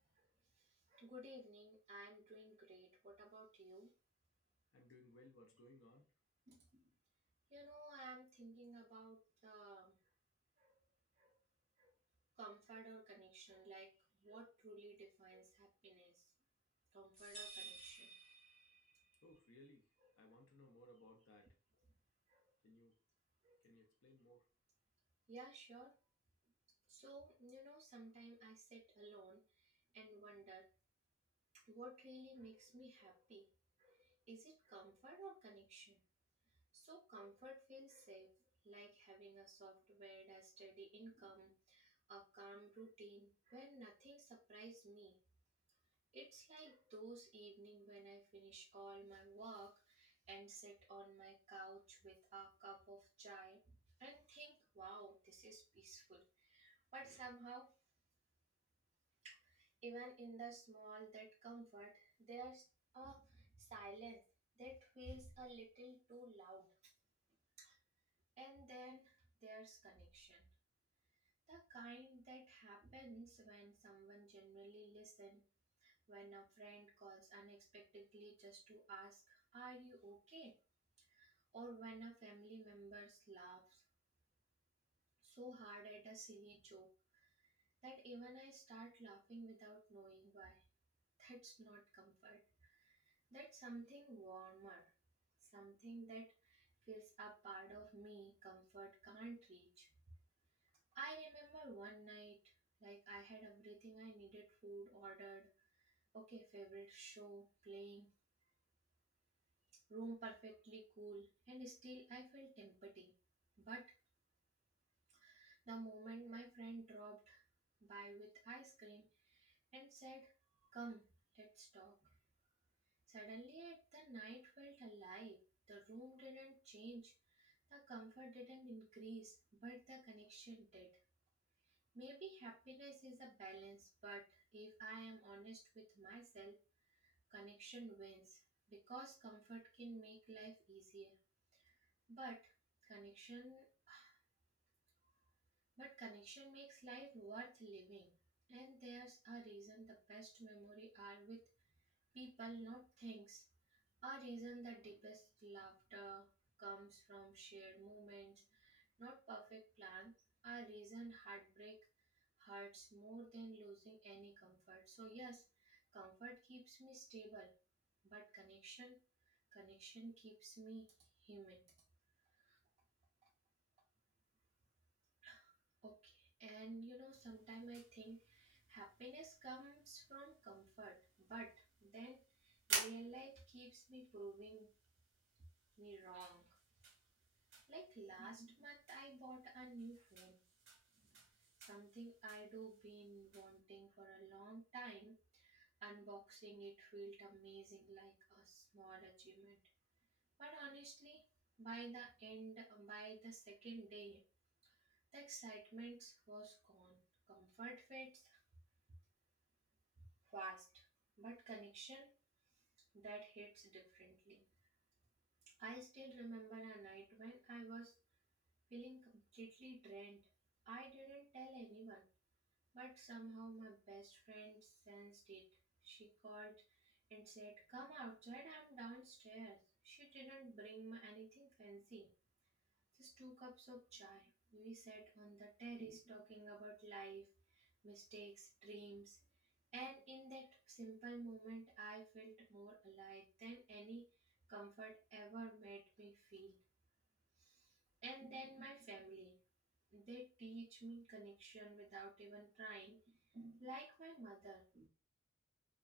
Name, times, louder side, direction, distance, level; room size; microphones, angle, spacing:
voice 1, 0.6-3.9 6.5-6.8 7.5-10.0 10.6-10.8 11.2-11.4 11.8-11.9 12.4-13.9 14.2-16.2 16.9-18.1 22.3-22.4 23.4-23.5 25.3-25.9 26.9-30.7 31.5-33.5 33.8-36.0 36.7-38.3 38.6-45.2 46.1-57.7 59.2-62.7 62.9-64.2 64.6-66.9 67.6-67.8 68.4-70.5 71.5-75.4 75.8-80.5 81.1-83.8 85.2-86.9 87.8-90.6 91.2-94.9 95.5-99.9 100.9-102.5 102.8-105.5 105.8-108.1 109.9-113.1 113.6-114.0 115.1-117.4 117.8-120.3 120.7-121.1 121.3-122.2 123.1-125.4 125.7-131.0 131.9-136.6 137.0-138.4 138.7-141.2 141.5-141.8 142.1-142.5 142.8-144.2 145.8-148.2 148.5-151.4 152.1-153.4 153.7-156.3 156.6-160.1 160.4-161.8 162.4-167.5 168.0-169.0 169.5-170.9 171.2-171.7 172.4-172.6 175.2-175.5 175.8-184.7 185.8-186.6 187.7-190.4 191.6-199.6 200.4-201.2 201.6-204.2 204.6-204.8 205.1-208.4 210.2-210.9 211.2-212.1 212.9-214.4 215.6-217.9 218.7-220.2 220.7-222.1 222.7-225.5 225.8-226.5 226.8-232.1 232.9-239.2 239.7-244.1 244.5-246.6 247.4-249.4 249.9-254.9, right 3 dB, 35° right, 0.4 m, -54 dB
voice 2, 4.7-6.1 19.2-19.9 20.2-21.6 22.6-23.0 23.6-24.5, left 1 dB, 80° left, 0.5 m, -64 dB
sound 1, 17.2-19.1, right 4 dB, 5° left, 0.8 m, -54 dB
sound 2, 177.1-193.6, right 4 dB, 70° right, 0.7 m, -53 dB
2.4 x 2.3 x 2.3 m
head